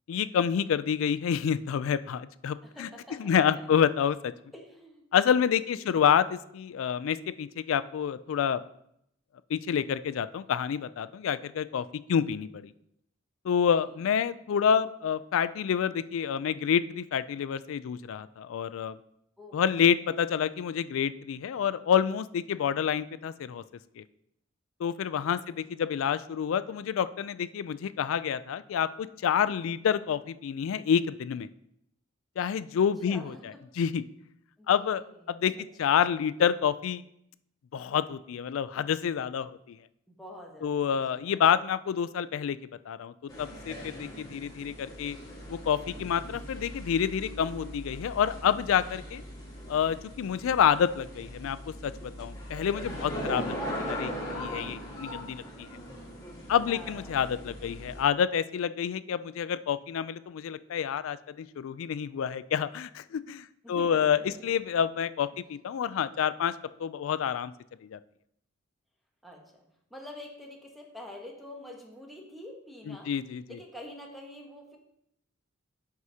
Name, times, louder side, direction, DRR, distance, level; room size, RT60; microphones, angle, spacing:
voice 1, 0.1-2.9 3.2-4.3 5.1-8.6 9.5-12.7 13.4-19.0 19.5-23.6 24.0-24.1 24.8-31.5 32.4-33.3 33.8-34.0 34.7-35.5 35.8-37.0 37.7-39.8 40.6-42.6 42.9-43.1 43.4-45.2 45.5-49.2 49.7-51.6 51.8-53.5 53.9-55.7 56.5-66.5 66.8-67.5 67.9-68.0 72.9-73.4, left 8 dB, 75° left, 15 dB, 0.3 m, -28 dB
voice 2, 2.6-3.7 4.5-5.0 5.7-5.8 13.8-13.9 19.4-19.7 25.3-25.6 33.0-33.8 34.6-36.0 40.1-41.4 52.8-53.6 54.0-54.5 56.6-57.3 63.6-64.4 69.2-69.6 69.9-73.1 73.5-74.8, left 1 dB, ahead, -1 dB, 1.1 m, -47 dB
sound 1, 43.3-58.0, equal, 20° left, 1.5 m, -40 dB
11.0 x 4.7 x 2.8 m, 0.76 s
head